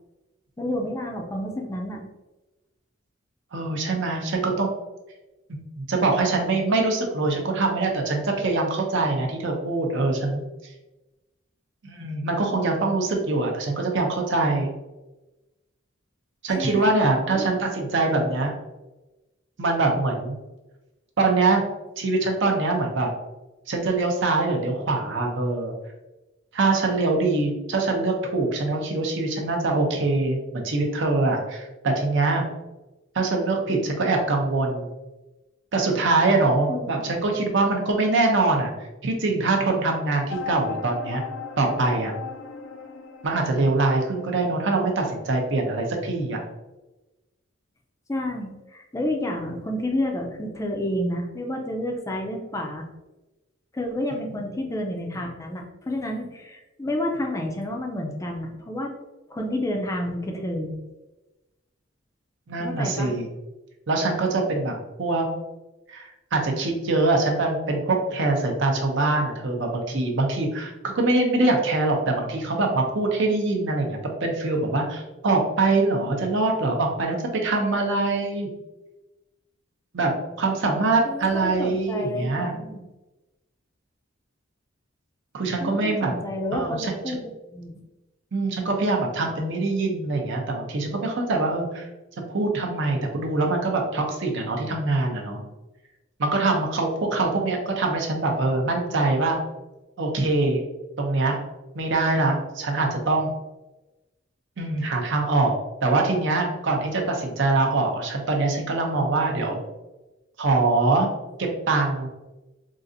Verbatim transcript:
มันอยู่ไม่นานหรอกความรู้สึกนั้นอ่ะเออใช่ไหมฉันก็ต้องจะบอกให้ฉันไม่ไม่รู้สึกเลยฉันก็ทำไม่ได้แต่ฉันจะพยายามเข้าใจนะที่เธอพูดเออฉันอืมมันก็คงยังต้องรู้สึกอยู่อะแต่ฉันก็จะพยายามเข้าใจฉันคิดว่าเนี่ยถ้าฉันตัดสินใจแบบเนี้ยมันแบบเหมือนตอนเนี้ยชีวิตฉันตอนเนี้ยเหมือนแบบฉันจะเลี้ยวซ้ายหรือเลี้ยวขวาเออถ้าฉันเลี้ยวดีถ้าฉันเลือกถูกฉันก็คิดว่าชีวิตฉันน่าจะโอเคเหมือนชีวิตเธออะแต่ทีเนี้ยถ้าฉันเลือกผิดฉันก็แอบกังวล แต่สุดท้ายอะเนาะอืมแบบฉันก็คิดว่ามันก็ไม่แน่นอนอะที่จริงถ้าทนทำงานที่เก่าอยู่ตอนเนี้ยต่อไปอะมันอาจจะเลวร้ายขึ้นก็ได้เนอะถ้าเราไม่ตัดสินใจเปลี่ยนอะไรสักทีอะใช่แล้วอีกอย่างอะคนที่เลือกอะคือเธอเองนะไม่ว่าจะเลือกซ้ายเลือกขวาเธอก็ยังเป็นคนที่เดินอยู่ในทางนั้นอ่ะเพราะฉะนั้นไม่ว่าทางไหนฉันว่ามันเหมือนกันอ่ะเพราะว่าคนที่เดินทางมันคือเธอนั่นเข้าใจน่ะสิปะแล้วฉันก็จะเป็นแบบพวกอาจจะคิดเยอะอะฉันเป็นเป็นพวกแคร์สายตาชาวบ้านอะเธอแบบบางทีบางทีเขาก็ไม่ได้ไม่ได้อยากแคร์หรอกแต่บางทีเขาแบบมาพูดให้ได้ยินอะไรอย่างเงี้ยแบบเป็นฟิลแบบว่าออกไปเหรอจะรอดเหรอออกไปแล้วจะไปทำอะไรแบบความสามารถฉันอะไรก็ไม่สนใจอย่างเงี้ย เลยค่ะคือฉันก็ฉันไม่ไม่แบบสนใจเลยเออว่าเขาจะฉันฉันพูดยังไงอืมฉันก็พยายามแบบทำเป็นไม่ได้ยินอะไรอย่างเงี้ยแต่บางทีฉันก็ไม่เข้าใจว่าเออจะพูดทำไมแต่ก็ดูแล้วมันก็แบบท็อกซิกอะเนาะที่ทำงานอะเนาะมันก็ทำเขาพวกเขาพวกเนี้ยก็ทำให้ฉันแบบเออมั่นใจว่าโอเคตรงเนี้ยไม่ได้ละฉันอาจจะต้องอืมหาทางออกแต่ว่าทีเนี้ยก่อนที่จะตัดสินใจลาออกฉันตอนเนี้ยฉันกำลังมองว่าเดี๋ยวขอเก็บตังค์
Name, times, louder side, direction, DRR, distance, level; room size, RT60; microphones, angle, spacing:
voice 1, 0.6-2.0 16.6-17.0 17.3-17.5 36.7-37.1 48.1-52.8 53.7-58.9 59.3-60.8 62.6-63.1 81.0-82.8 85.6-87.2 87.5-87.7, left 1 dB, 15° left, 1 dB, 0.4 m, -30 dB
voice 2, 3.5-4.7 5.5-10.4 11.8-14.7 16.4-18.5 19.6-20.4 21.2-21.6 22.0-23.1 23.7-25.7 26.5-32.5 33.1-34.9 35.7-38.7 39.0-41.2 41.6-42.1 43.2-46.4 62.5-63.3 63.9-65.3 65.9-77.2 77.4-78.5 79.9-80.1 80.4-82.5 85.3-86.1 86.5-86.9 88.3-91.9 92.3-95.4 96.2-99.4 100.0-100.6 101.0-101.4 101.7-103.3 104.6-105.6 105.8-109.6 110.4-111.1 111.4-112.1, right 3 dB, 60° right, 1 dB, 0.6 m, -23 dB
sound 1, 40.3-45.8, left 6 dB, 85° left, 0.5 m, -38 dB
3.9 x 2.4 x 2.6 m, 1.1 s
head